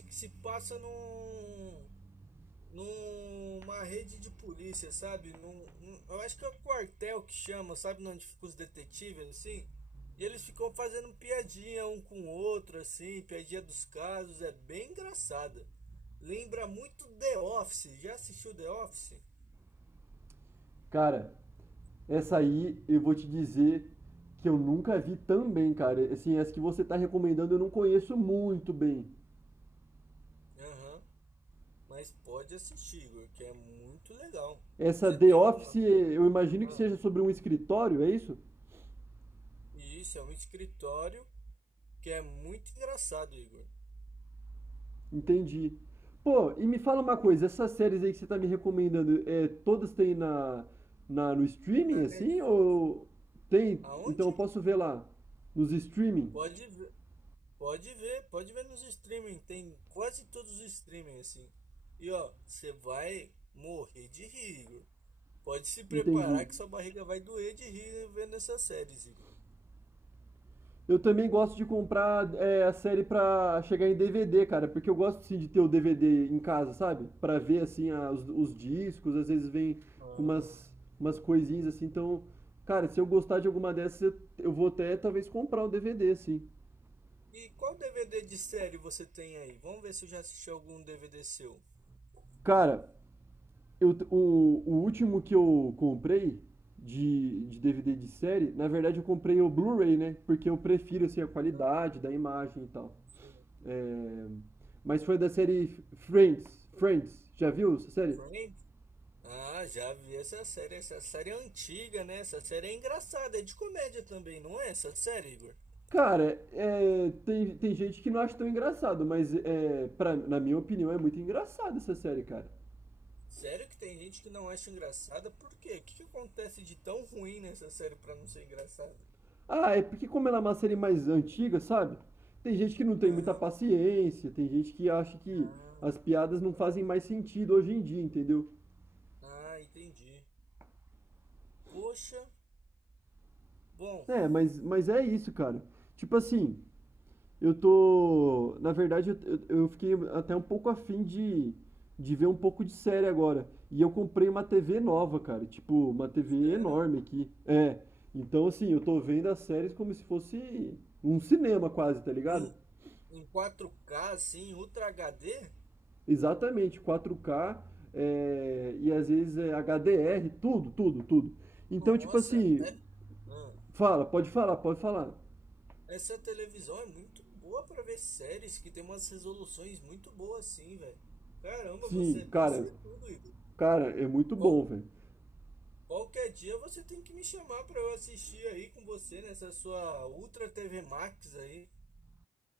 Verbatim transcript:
que se passa num, numa rede de polícia, sabe? Num, num, eu acho que é o quartel que chama, sabe? Onde ficam os detetives, assim. E eles ficam fazendo piadinha um com o outro, assim, piadinha dos casos, é bem engraçada. Lembra muito The Office. Já assistiu The Office? Cara, essa aí eu vou te dizer que eu nunca vi tão bem, cara. Assim, essa que você tá recomendando eu não conheço muito bem. Aham. Uhum. Mas pode assistir, Igor, que é muito legal. Essa você The Office, uma... eu imagino que seja sobre um escritório, é isso? Isso, é um escritório que é muito engraçado, Igor. Entendi. Pô, e me fala uma coisa, essas séries aí que você tá me recomendando, é, todas tem na, na, no streaming, é, assim, é. Ou tem? Aonde? Então eu posso ver lá, nos streaming? Pode ver, pode ver, pode ver nos streaming, tem quase todos os streaming, assim. E ó, você vai morrer de rir, Igor. Pode se preparar. Entendi. Que sua barriga vai doer de rir vendo essas séries, Igor. Eu também gosto de comprar é, a série pra chegar em D V D, cara, porque eu gosto sim de ter o D V D em casa, sabe? Pra ver assim a, os, os discos, às vezes vem com umas, umas coisinhas assim, então, cara, se eu gostar de alguma dessas, eu, eu vou até talvez comprar o D V D, sim. E qual D V D de série você tem aí? Vamos ver se eu já assisti algum D V D seu. Cara, eu, o, o último que eu comprei De, de D V D de série, na verdade eu comprei o Blu-ray, né? Porque eu prefiro assim, a qualidade da imagem e tal. É, mas foi da série Friends. Friends, já viu essa série? Friends? Ah, já vi essa série. Essa série é antiga, né? Essa série é engraçada, é de comédia também, não é essa série, Igor? Cara, é, tem, tem gente que não acha tão engraçado, mas é, pra, na minha opinião é muito engraçada essa série, cara. Sério que tem gente que não acha engraçada? Por quê? O que, que acontece de tão ruim nessa série pra não ser engraçada? Ah, é porque como ela é uma série mais antiga, sabe? Tem gente que não tem muita paciência, tem gente que acha que ah. as piadas não fazem mais sentido hoje em dia, entendeu? Ah, entendi. Poxa. Bom. É, mas, mas é isso, cara. Tipo assim, eu tô... Na verdade, eu, eu fiquei até um pouco afim de... de ver um pouco de série agora. E eu comprei uma T V nova, cara. Tipo, uma T V enorme aqui. É. Então, assim, eu tô vendo as séries como se fosse um cinema quase, tá ligado? Em quatro K, assim, Ultra H D? Exatamente, quatro K é, e às vezes é H D R, tudo, tudo, tudo. Então, nossa, tipo assim... É... Hum. Fala, pode falar, pode falar. Essa televisão é muito boa pra ver séries, que tem umas resoluções muito boas, assim, velho. Caramba, sim, você cara, tudo, Igor. Cara, é muito bom, velho. Qualquer dia você tem que me chamar pra eu assistir aí com você nessa sua Ultra T V Max aí.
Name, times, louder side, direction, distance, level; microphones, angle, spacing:
voice 1, 0.0-1.9 2.7-9.7 10.2-15.7 16.2-19.2 30.6-31.0 31.9-34.6 35.1-35.6 36.6-36.8 39.7-41.3 42.0-43.7 51.8-52.6 53.8-54.4 56.3-56.9 57.6-61.5 62.0-64.8 65.5-69.2 80.0-80.6 87.3-91.6 92.2-92.3 101.5-101.7 103.2-103.4 108.2-108.6 109.2-115.6 123.3-129.0 133.0-133.4 135.3-135.9 139.2-140.2 141.7-142.3 143.7-144.1 154.8-155.1 156.4-156.8 159.6-159.8 162.3-162.5 163.1-165.5 171.7-172.7 173.3-173.6 175.9-181.0 181.4-183.3 184.4-184.6 185.9-191.7, right 5 dB, 45° right, 5.5 m, -42 dB
voice 2, 20.9-21.3 22.1-23.9 24.4-29.1 34.8-38.4 45.1-45.8 46.3-50.7 51.1-53.0 53.5-55.0 55.6-56.3 65.9-66.4 70.9-79.8 80.2-80.7 81.0-82.3 82.7-86.5 92.5-92.9 93.8-96.4 96.8-102.9 103.2-103.3 103.6-104.4 104.8-105.8 106.0-108.2 115.9-122.5 129.5-132.0 132.4-135.5 135.8-138.5 144.1-145.6 146.0-146.6 147.4-151.5 152.0-157.8 158.1-160.8 161.0-162.5 166.1-167.6 167.9-171.3 171.7-172.7 173.8-175.1 181.9-182.7 183.6-184.8, right 3 dB, 15° right, 0.3 m, -29 dB
supercardioid pair, 45°, 18 cm